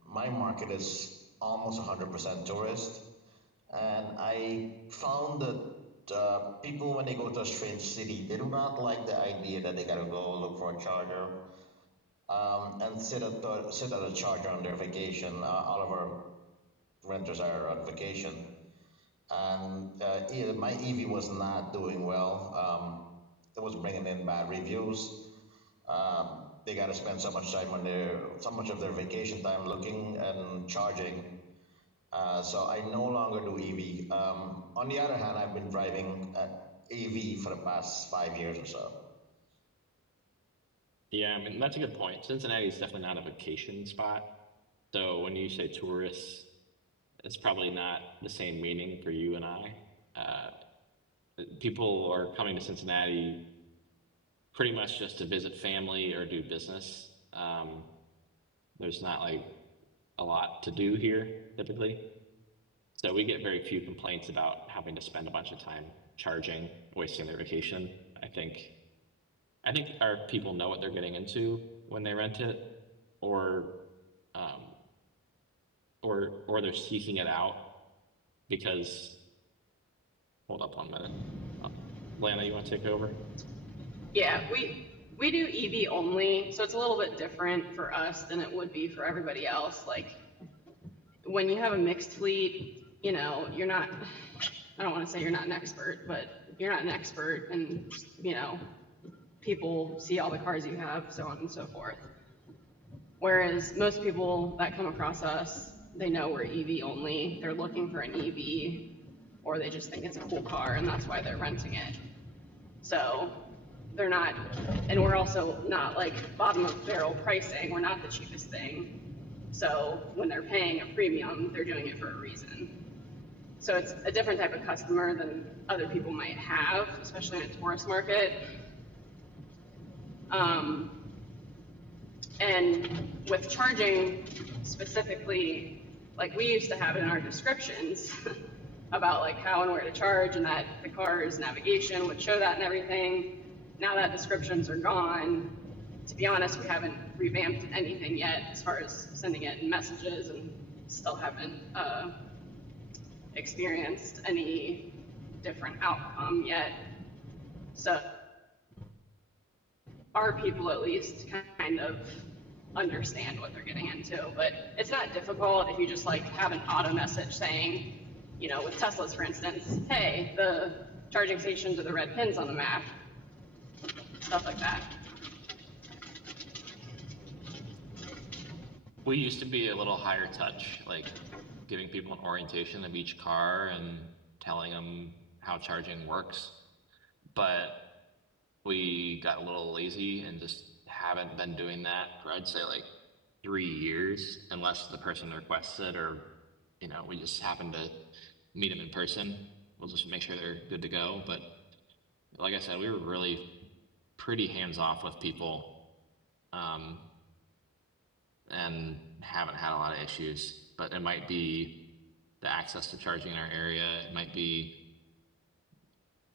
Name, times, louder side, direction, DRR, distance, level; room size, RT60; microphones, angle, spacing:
voice 1, 0.0-1.1 1.4-2.9 3.7-4.6 4.9-5.6 6.1-11.3 11.5-11.6 12.3-16.1 17.0-18.4 19.3-23.0 23.5-25.1 25.9-26.4 26.6-31.2 32.1-36.5 36.9-38.9, right 2 dB, 25° right, -1 dB, 6.3 m, -34 dB
voice 2, 41.1-44.2 44.9-46.4 47.2-49.7 50.1-50.6 51.4-53.4 54.5-57.8 58.8-59.4 60.2-61.3 61.6-62.0 63.0-65.9 66.2-66.7 66.9-67.9 68.2-68.7 69.6-71.6 71.9-72.6 73.2-73.7 74.3-74.7 76.0-77.5 78.5-79.2 80.5-81.1 81.6-81.7 82.2-83.1 179.0-181.0 181.7-184.1 184.4-185.1 185.4-186.5 187.4-187.7 188.6-190.6 190.9-192.8 193.4-196.2 196.8-199.4 199.8-201.4 202.4-203.4 204.2-205.6 206.5-207.0 208.5-211.7 212.4-214.7, right 4 dB, 70° right, 4 dB, 1.3 m, -34 dB
voice 3, 81.1-82.2 83.5-84.8 85.2-90.1 90.8-90.9 91.2-92.7 93.0-98.7 99.4-102.0 102.9-109.1 109.4-112.1 112.8-129.4 129.7-158.0 159.9-179.1 181.0-181.6, equal, 5° left, 3 dB, 1.4 m, -33 dB
24.0 x 19.5 x 6.5 m, 1.1 s
head